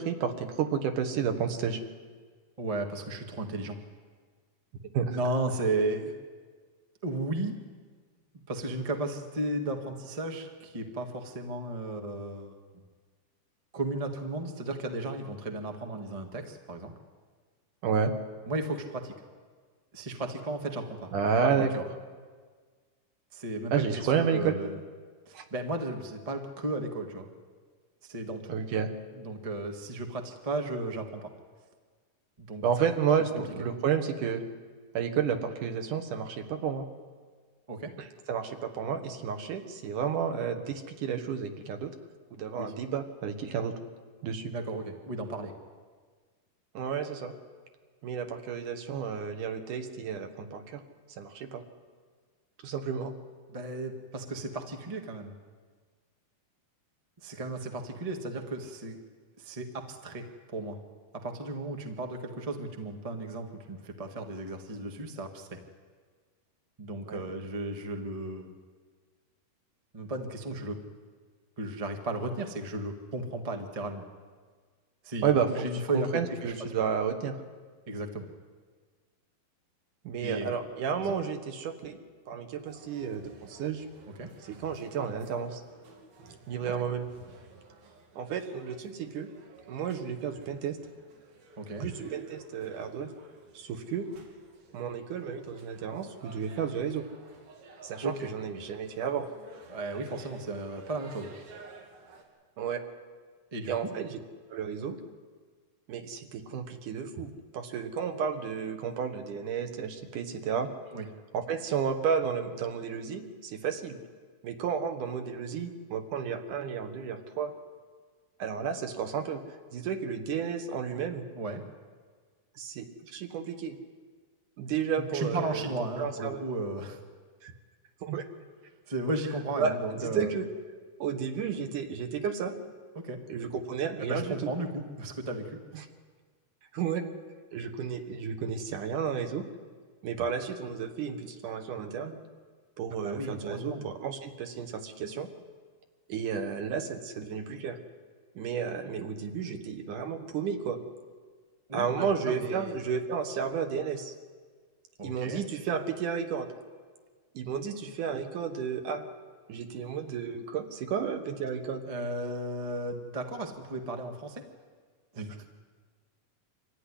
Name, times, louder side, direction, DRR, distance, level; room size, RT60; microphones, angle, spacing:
voice 1, 0.0-1.8 4.9-5.2 17.8-18.1 21.1-21.7 23.7-24.6 25.3-25.4 28.5-28.9 32.6-34.4 34.9-36.9 38.3-41.9 42.3-43.7 44.2-44.5 46.7-47.3 48.0-50.8 51.2-51.6 52.6-53.1 67.1-67.2 75.2-75.5 75.9-77.4 80.0-82.0 82.3-83.8 84.6-85.6 86.5-87.1 88.2-89.3 89.7-90.8 91.8-93.1 93.5-94.1 94.7-97.1 97.8-99.3 102.6-102.8 103.7-104.2 104.5-105.0 105.9-110.7 111.3-114.0 114.4-117.5 118.4-119.4 119.7-121.2 122.6-123.8 124.6-125.7 126.0-126.4 127.4-127.5 128.0-128.3 129.6-130.5 131.0-132.5 133.3-134.5 136.7-137.0 137.5-139.5 140.0-142.2 142.8-145.3 146.1-147.8 148.4-150.8 151.7-154.1 155.0-156.5 157.3-159.0 159.5-161.8, right 7 dB, 65° right, 7 dB, 2.8 m, -32 dB
voice 2, 2.6-3.8 5.1-6.1 7.0-7.6 8.5-12.5 13.7-16.9 18.5-19.1 19.9-21.1 21.4-21.9 23.3-24.8 25.3-27.3 28.0-28.5 29.1-31.3 32.4-32.6 33.3-33.4 37.7-37.9 42.6-42.7 44.5-45.5 53.5-55.4 57.2-59.0 59.4-60.2 60.5-60.8 61.1-65.6 66.8-68.5 69.9-70.8 71.6-74.0 75.0-76.5 77.9-78.3 80.2-80.5 81.0-81.1 84.2-84.3 91.6-91.9 98.0-98.3 99.7-101.3 103.5-103.9 110.9-111.1 121.3-121.6 125.1-127.0 128.9-130.3 132.9-133.2 134.0-135.6 142.9-143.9 151.7-152.7 155.0-155.4 161.9-164.4 165.1-165.4, right 2 dB, 50° right, 3 dB, 0.4 m, -34 dB
sound 1, 82.6-102.2, right 3 dB, 90° right, 4.5 m, -53 dB
25.5 x 14.5 x 10.0 m, 1.6 s
omnidirectional pair, 4.2 m